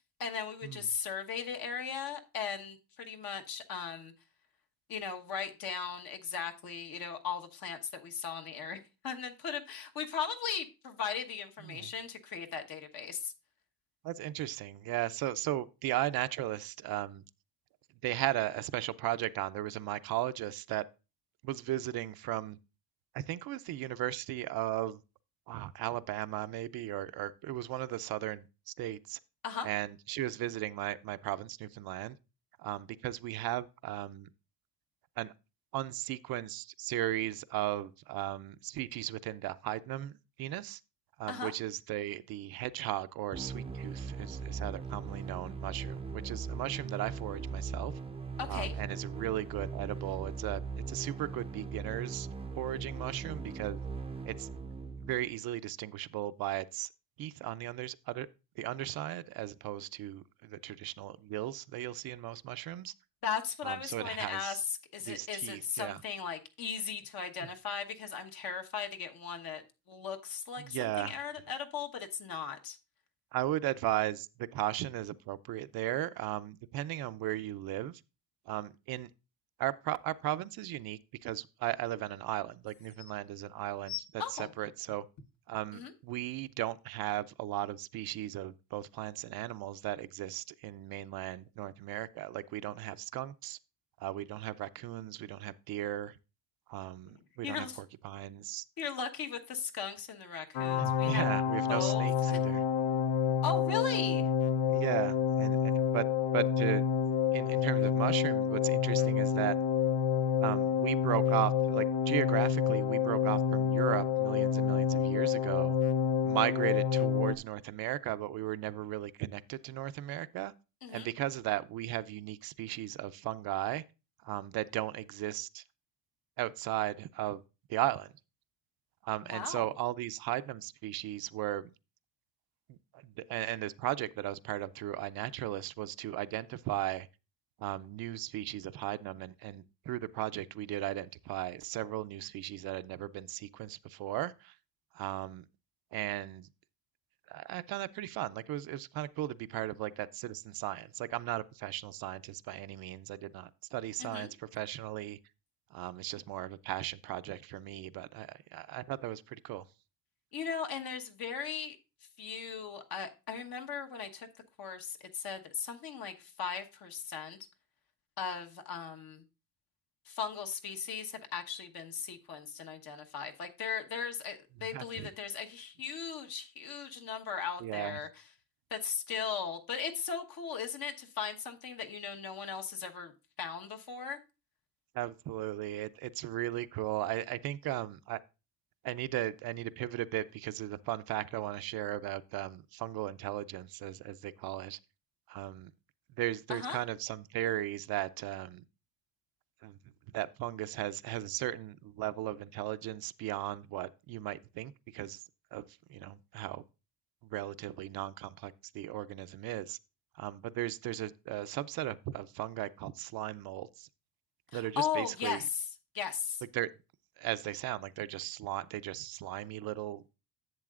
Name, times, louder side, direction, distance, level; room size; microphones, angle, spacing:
voice 1, 0.2-4.1 4.9-13.3 29.4-29.7 41.3-41.5 48.4-48.8 63.2-64.7 64.9-69.6 69.9-72.8 84.2-84.5 85.7-85.9 97.1-97.8 98.8-101.2 101.7-102.4 103.4-104.3 120.8-121.1 129.3-129.7 154.0-154.3 160.3-161.8 162.2-164.3 164.6-167.4 168.2-169.2 170.1-178.1 178.7-183.1 183.4-184.2 196.5-196.8 214.5-215.7 215.9-216.4, left 7 dB, 60° left, 1.2 m, -38 dB
voice 2, 14.0-17.2 18.0-20.8 21.4-22.6 23.1-25.0 25.5-29.2 29.6-32.2 32.6-34.3 35.2-35.3 35.7-40.8 41.2-47.9 48.5-52.3 52.6-53.8 54.2-54.5 55.1-56.9 57.2-58.3 58.6-62.9 63.6-64.6 65.1-66.0 70.6-71.1 73.3-78.0 78.5-79.1 79.6-85.1 85.5-93.6 94.0-96.2 96.7-97.7 98.0-98.6 100.8-102.6 104.7-106.1 106.3-106.8 107.3-109.6 110.4-115.8 116.2-120.5 120.9-123.8 124.2-125.6 126.4-127.4 127.7-128.1 129.0-131.7 132.7-137.1 137.6-144.5 144.9-145.5 145.9-146.5 147.3-155.2 155.7-159.7 174.7-175.1 177.6-178.0 184.9-188.2 188.8-194.8 195.3-195.7 196.2-198.6 199.6-199.8 200.1-205.2 205.5-205.6 205.9-206.6 207.3-209.8 210.2-213.9 214.5-215.4 216.5-216.7 217.2-220.0, right 14 dB, 65° right, 0.5 m, -36 dB
sound 1, 43.3-55.3, right 5 dB, 15° right, 0.5 m, -40 dB
sound 2, 80.5-80.6 82.2-82.3 82.6-83.1 83.8-85.5 86.2-86.3, left 11 dB, 45° left, 1.0 m, -44 dB
sound 3, 100.5-117.3, left 8 dB, 90° left, 0.6 m, -28 dB
10.5 x 7.7 x 2.4 m
cardioid pair, 115°, 39 cm